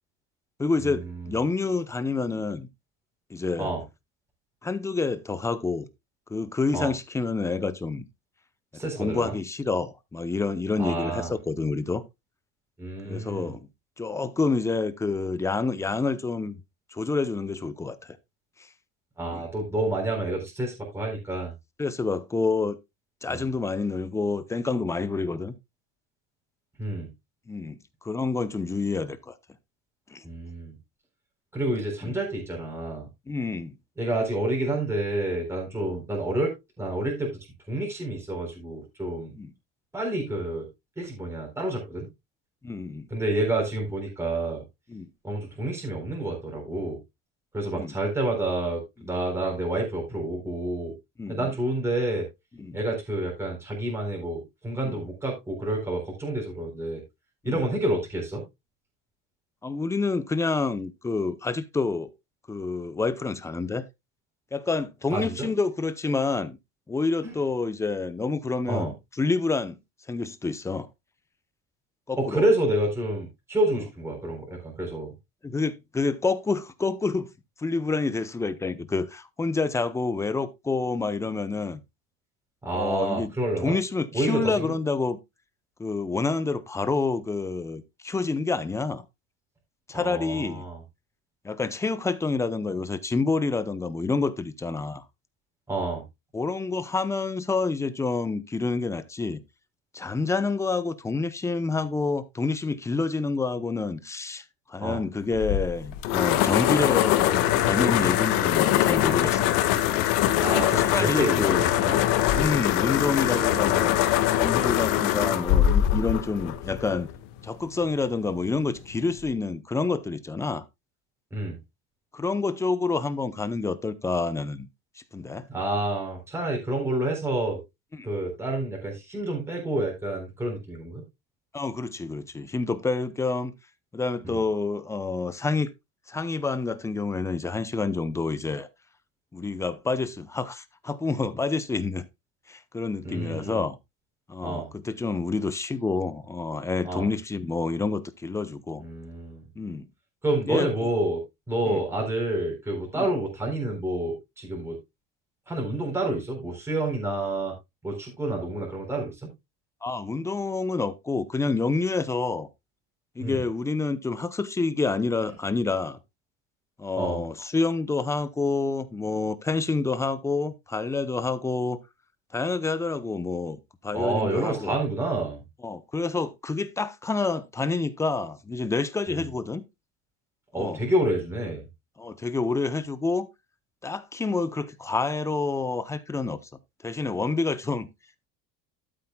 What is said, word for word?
그리고 이제 음. 역류 다니면은 이제 어. 한두 개 더 하고 그 그 이상 어. 시키면은 애가 좀 약간 스트레스 "공부하기 받을까? 싫어." 막 이런 이런 얘기를 아. 했었거든 우리도. 그래서 음. 쪼끔 이제 그 량 양을 좀 조절해 주는 게 좋을 것 같아. 아 또 너무 많이 하면 애가 또 스트레스 받고 하니까. 스트레스 받고 음. 짜증도 많이 늘고 땡깡도 많이 부리거든. 음. 음. 그런 건 좀 유의해야 될 것 같아. 음. 그리고 이제 음. 잠잘 때 있잖아. 음. 얘가 아직 어리긴 한데 난 좀 난 어릴 난 어릴 때부터 좀 독립심이 있어 가지고 좀 음. 빨리 그 일찍 뭐냐 따로잤거든. 음음. 근데 얘가 지금 보니까 음. 너무 좀 독립심이 없는 것 같더라고. 그래서 막 음. 잘 때마다 음. 나 나랑 내 와이프 옆으로 오고 난 음음. 좋은데 음. 애가 그 약간 자기만의 뭐 공간도 음. 못 갖고 그럴까 봐 걱정돼서 그러는데 이런 건 네. 해결을 어떻게 했어? 아 우리는 그냥 그 아직도 그 와이프랑 자는데. 약간 아 진짜? 독립심도 그렇지만 오히려 또 이제 너무 그러면 어. 분리불안 생길 수도 있어. 어 거꾸로. 그래서 내가 좀 키워 주고 어. 싶은 거야 그런 거 약간 그래서. 그게 그게 거꾸로 거꾸로 분리불안이 될 수가 있다니까. 그 혼자 자고 외롭고 막 이러면은 어 아 이게 그러려나? 독립심을 오히려 더 키우려 생 그런다고 그 원하는 대로 바로 그 키워지는 게 아니야. 차라리 아. 약간 체육 활동이라든가 요새 짐볼이라든가 뭐 이런 것들 있잖아. 어. 고런 거 하면서 이제 좀 기르는 게 낫지 잠자는 거하고 독립심하고 독립심이 길러지는 거하고는 과연 어. 그게 어 경제적인 요즘에 잘 모르겠어. 아 다시 그 음 운동이라든가 짐볼이라든가 뭐 이 이런 좀 약간 적극성이라든가 뭐 이런 거 기를 수 있는 그런 것들 있잖아. 음. 그런 거 쪽으로 한번 가는 게 어떨까 나는 싶은데. 아 차라리 그런 걸로 해서 음. 그 다른 약간 힘 좀 빼고 약간 그런 느낌인 건가? 어 그렇지, 그렇지. 힘도 뺄 겸 그다음에 음. 또 어 상위 상위반 같은 경우에는 이제 한 시간 정도 이제 우리가 빠질 수 학 학부모가 빠질 수 있는 그런 음. 느낌이라서 어 어. 그때 좀 우리도 쉬고 어 애 어. 독립심 뭐 이런 것도 길러 주고 음. 음 그럼 예 너네 그 뭐 음. 너 아들 그 뭐 따로 음. 뭐 다니는 뭐 지금 뭐 하는 운동 따로 있어? 뭐 수영이나 뭐 축구나 농구나 그런 거 따로 있어? 아 운동은 없고 그냥 역류해서 이게 음. 우리는 좀 학습식이 아니라 아니라 어 어. 수영도 하고 뭐 펜싱도 하고 발레도 하고 다양하게 하더라고. 뭐 그 아 바이올린도 여러 가지 다 하고. 하는구나. 어 그래서 그게 딱 하나 다니니까 이제 네 시까지 해 음. 주거든. 어우 어. 되게 오래 해 주네. 어 되게 오래 해 주고 딱히 뭐 그렇게 과외로 할 필요는 없어. 대신에 원비가 좀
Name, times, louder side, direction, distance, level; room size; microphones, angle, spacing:
voice 1, 0.6-2.7 3.3-3.7 4.6-5.9 6.3-8.1 9.0-12.0 13.0-13.7 14.0-16.6 16.9-18.2 19.3-19.4 21.8-22.7 23.2-25.5 27.5-27.8 28.0-29.3 30.1-30.2 32.0-32.1 33.3-33.7 39.4-39.5 42.6-43.1 44.9-45.1 47.7-47.9 51.2-51.5 52.6-52.8 54.8-55.0 57.4-57.6 59.6-62.1 62.5-63.8 64.5-66.6 66.9-69.8 70.1-70.9 72.1-72.5 75.4-77.3 77.6-81.8 82.7-83.3 83.6-85.2 85.8-89.0 89.9-90.6 91.4-95.0 96.3-99.4 99.9-109.4 110.6-112.1 112.4-113.9 114.3-117.1 117.4-120.6 122.1-124.7 125.1-125.4 127.9-128.1 131.5-133.5 133.9-135.7 136.1-138.7 139.3-142.1 142.5-143.8 144.3-148.8 149.6-149.9 150.5-150.7 151.7-151.8 152.9-153.1 159.8-162.5 163.2-166.0 166.8-171.8 172.3-173.6 173.8-174.8 175.6-179.6 180.5-180.8 182.0-183.3 183.8-186.4 186.8-187.9, left 3 dB, 10° left, 0.6 m, -28 dB
voice 2, 8.7-9.3 10.8-11.3 12.8-13.5 19.2-21.5 23.3-23.5 26.8-27.1 30.2-30.7 31.5-33.1 34.0-37.4 37.7-39.3 39.9-40.7 41.0-42.1 43.1-44.6 45.2-47.0 47.5-50.9 51.3-52.3 52.7-57.0 57.4-58.4 65.1-65.5 67.2-67.3 68.7-68.9 72.2-75.1 82.6-83.8 84.1-84.7 89.9-90.8 95.7-96.0 104.8-105.0 110.4-112.1 121.3-121.6 125.5-127.6 128.0-131.0 134.2-134.4 143.0-143.6 144.4-144.7 146.8-147.1 148.8-149.4 150.2-151.2 151.5-154.8 155.5-157.5 157.8-159.3 163.2-163.4 167.0-167.2 173.9-175.4 179.1-179.3 180.5-181.7, right 1 dB, 10° right, 3.9 m, -29 dB
sound 1, 105.3-117.2, left 12 dB, 80° left, 1.4 m, -23 dB
13.0 x 8.1 x 2.2 m
cardioid pair, 160°, 34 cm